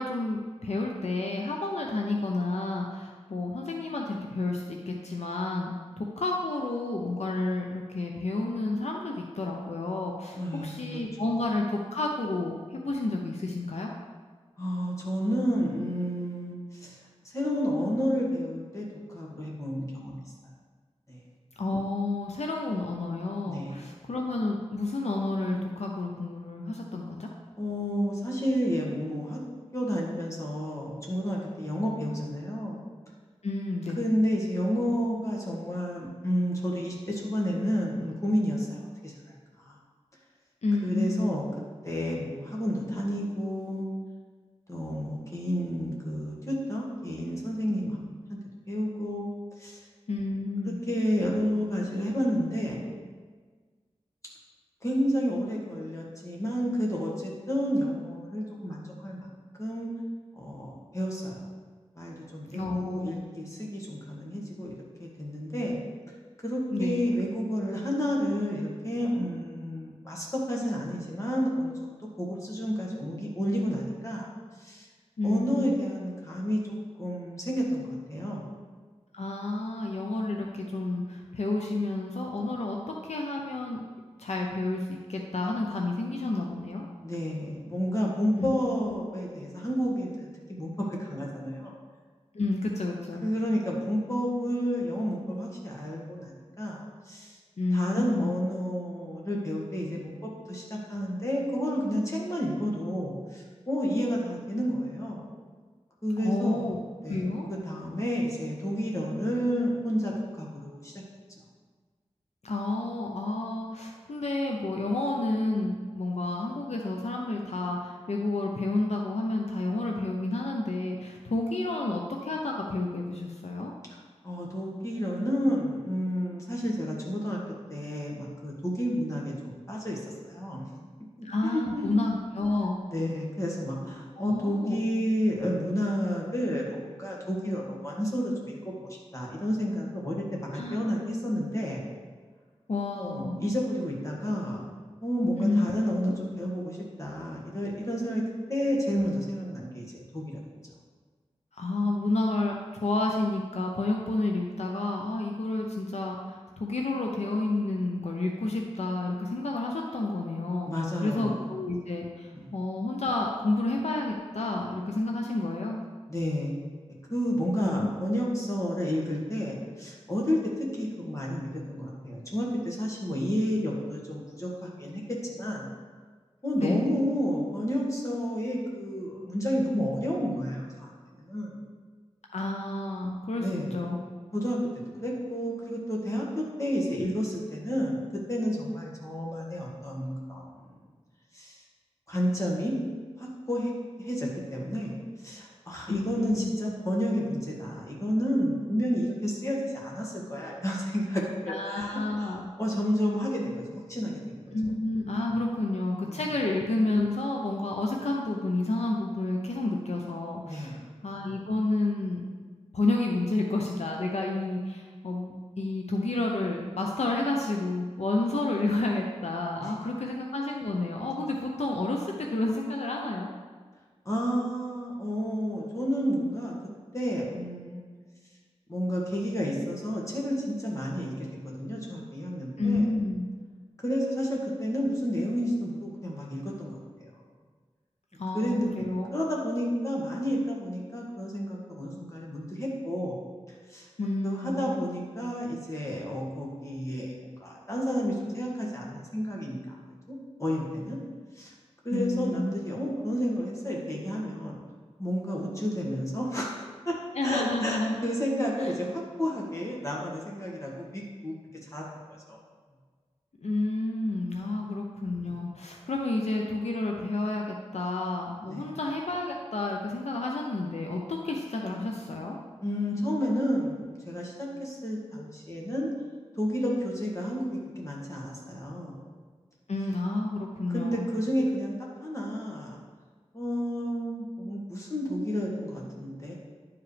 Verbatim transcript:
좀 배울 때 학원을 다니거나 뭐 선생님한테 이렇게 배울 수도 있겠지만 독학으로 뭔가를 이렇게 배우는 사람들도 있더라고요. 네. 혹시 그렇죠. 무언가를 독학으로 해 보신 적이 있으신가요? 아 저는 음 새로운 언어를 배울 때 독학으로 해 본 경험이 있어요. 네. 어 새로운 언어요? 네. 그러면은 무슨 언어를 독학으로 공부를 하셨던 거죠? 어 사실 예 뭐 학교 다니면서 중고등학교 때 영어 배우잖아요. 음 네. 근데 이제 영어가 정말 음 저도 이십 대 초반에는 음 고민이었어요. '어떻게 잘할까.' 그래서 음. 그때 뭐 학원도 다니고 또 뭐 개인 그 튜터 개인 선생님한테도 배우고 음. 그렇게 여러 가지를 해 봤는데 굉장히 오래 걸렸지만 그래도 어쨌든 영어를 조금 만족할 만큼 어 배웠어요. 말도 좀 되고 어 읽기 쓰기 좀 가능해지고 이렇게 됐는데 네. 그렇게 외국어를 하나를 이렇게 음 마스터까지는 아니지만 어느 정도 고급 수준까지 옮기 올리고 나니까 언어에 음. 대한 감이 조금 생겼던 것 같아요. 아 영어를 이렇게 좀 배우시면서 '언어를 어떻게 하면 잘 배울 수 있겠다.' 하는 감이 생기셨나 보네요. 네. 뭔가 음. 문법에 대해서 한국인들은 특히 문법에 강하잖아요. 음 그쵸, 그쵸. 그러니까 문법을 영어 문법을 확실히 알고 나니까 다른 음. 언어를 배울 때 이제 문법부터 시작하는데 그거는 그냥 책만 읽어도 어 이해가 다 되는 거예요. 그래서 어 네 그래요? 그다음에 이제 독일어를 혼자 독학으로 시작했죠. 아 아 근데 뭐 영어는 뭔가 한국에서 사람들이 다 외국어를 배운다고 하면 다 영어를 배우긴 하는데 독일어는 어떻게 하다가 배우게 되셨어요? 어 독일어는 음 사실 제가 중고등학교 때 막 그 독일 문학에 좀 빠져 있었어요. 아 문학이요? 네. 그래서 막 어 어. 독일 어 문학을 뭔가 '독일어로 원서를 좀 읽어 보고 싶다.' 이런 생각을 어릴 때 막 태어날 때 했었는데 어 와. 잊어버리고 있다가 '어 뭔가 음. 다른 언어 좀 배워 보고 싶다.' 이런 이런 생각이 그때 제일 먼저 생각난 게 이제 독일어였죠. 아 문학을 좋아하시니까 번역본을 읽다가 '아 이거를 진짜 독일어로 되어 있는 걸 읽고 싶다.' 이렇게 생각을 하셨던 거네요. 그래서 맞아요. 또 이제 음. 어 '혼자 공부를 해 봐야겠다.' 이렇게 생각하신 거예요? 네. 그 뭔가 음. 번역서를 읽을 때 어릴 때 특히 그거 많이 느꼈던 것 같아요. 중학교 때 사실 뭐 이해력도 좀 부족하긴 했겠지만 어 네. 너무 번역서의 그 문장이 너무 어려운 거예요, 저한테는. 아 그럴 수 네. 있죠. 고등학교 때도 그랬고 그리고 또 대학교 때 이제 읽었을 때는 그때는 정말 저만의 어떤 그런 관점이 확고해 해졌기 때문에 '아 이거는 음. 진짜 번역의 문제다. 이거는 분명히 이렇게 쓰여지지 않았을 거야.' 이런 생각을 아. 어 점점 하게 된 거죠. 확신하게 된 거죠. 음. 아 그렇군요. 그 책을 읽으면서 뭔가 어색한 부분, 이상한 부분을 계속 느껴서 네. '아 이거는 번역의 문제일 것이다. 내가 이 어 이 독일어를 마스터를 해 가지고 원서를 읽어야겠다.' 아 그렇게 생각하신 거네요. 어 근데 보통 어렸을 때 그런 생각을 하나요? 아 어 저는 뭔가 그때 음 뭔가 계기가 있어서 책을 진짜 많이 읽게 됐거든요, 중학교 이 학년 때. 음. 그래서 사실 그때는 무슨 내용인지도 모르고 그냥 막 읽었던 것 같아요. 아 그랬는 그래요? 그러다 보니까 많이 읽다 보니까 그런 생각도 어느 순간에 문득 했고 문득 하다 음. 보니까 이제 어 거기에 뭔가 딴 사람이 좀 생각하지 않는 생각이니까 아무래도 어릴 때는. 그래서 음. 남들이 "어 그런 생각을 했어?" 이렇게 얘기하면 뭔가 우쭐대면서 그 생각을 이제 확고하게 나만의 생각이라고 믿고 그렇게 자랐던 거죠. 음. 음. 아 그렇군요. 그러면 이제 '독일어를 배워야겠다. 뭐 네. 혼자 해 봐야겠다.' 이렇게 생각을 하셨는데 어떻게 시작을 하셨어요? 음 처음에는 제가 시작했을 당시에는 독일어 교재가 한국에 그렇게 많지 않았어요. 음. 아 근데 그렇군요. 그중에 그냥 딱 하나 어 뭐 무슨 독일어였던 것 같은데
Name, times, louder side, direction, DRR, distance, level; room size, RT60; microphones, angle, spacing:
voice 1, 0.0-13.9 21.6-27.3 33.4-34.1 40.6-41.3 50.1-50.8 62.5-63.2 66.7-67.0 75.2-75.7 79.1-82.8 83.0-83.8 84.2-86.8 88.4-88.5 92.3-93.3 97.6-98.3 106.2-106.8 107.1-107.5 112.4-123.7 131.2-132.8 134.2-134.8 140.5-140.8 142.7-143.4 145.4-145.7 151.5-160.7 161.0-165.8 167.6-167.9 176.6-176.9 182.3-183.4 183.7-184.0 187.0-187.1 195.9-196.5 201.5-202.5 204.5-212.2 212.7-223.3 232.6-233.3 238.2-239.1 244.0-244.7 251.9-252.5 257.1-258.0 258.6-258.7 263.4-272.4 279.7-281.1, left 2 dB, 75° left, 1 dB, 0.7 m, -30 dB
voice 2, 10.3-11.0 14.6-17.0 17.2-20.2 21.1-21.2 23.5-23.8 27.6-29.4 29.7-32.8 34.0-39.3 39.7-39.8 40.8-41.5 41.8-43.9 44.7-48.0 48.7-49.3 49.6-49.8 50.6-52.8 54.8-59.3 59.6-59.9 60.4-61.4 62.0-64.7 65.0-65.8 66.4-74.3 74.6-74.9 75.2-76.6 77.0-78.5 87.0-91.7 93.2-97.4 97.7-100.1 100.5-105.3 106.0-106.7 107.0-110.9 123.9-124.0 124.2-127.4 127.7-130.0 130.3-130.6 131.2-132.0 132.9-141.8 142.9-144.6 145.0-148.2 148.5-150.4 160.7-161.5 162.3-162.5 166.1-166.6 167.1-175.7 176.4-181.6 183.4-183.8 184.3-184.6 185.0-188.0 188.3-190.7 191.3-191.6 192.1-192.7 193.2-193.7 194.0-195.0 195.2-204.4 206.0-206.2 210.4-210.8 219.6-219.7 224.1-226.5 226.9-227.8 228.7-231.1 231.6-232.9 233.8-237.1 238.3-238.7 239.1-243.2 243.5-243.9 244.2-249.8 250.4-251.0 251.4-251.5 251.8-254.6 255.0-256.5 256.9-257.0 257.2-261.3 261.7-262.4 268.5-268.8 272.6-275.9 276.3-279.0 280.7-281.7 282.0-282.8 283.3-286.3, equal, 25° left, -3 dB, 1.8 m, -31 dB
10.5 x 4.8 x 3.4 m, 1.5 s
wide cardioid pair, 70°, 11 cm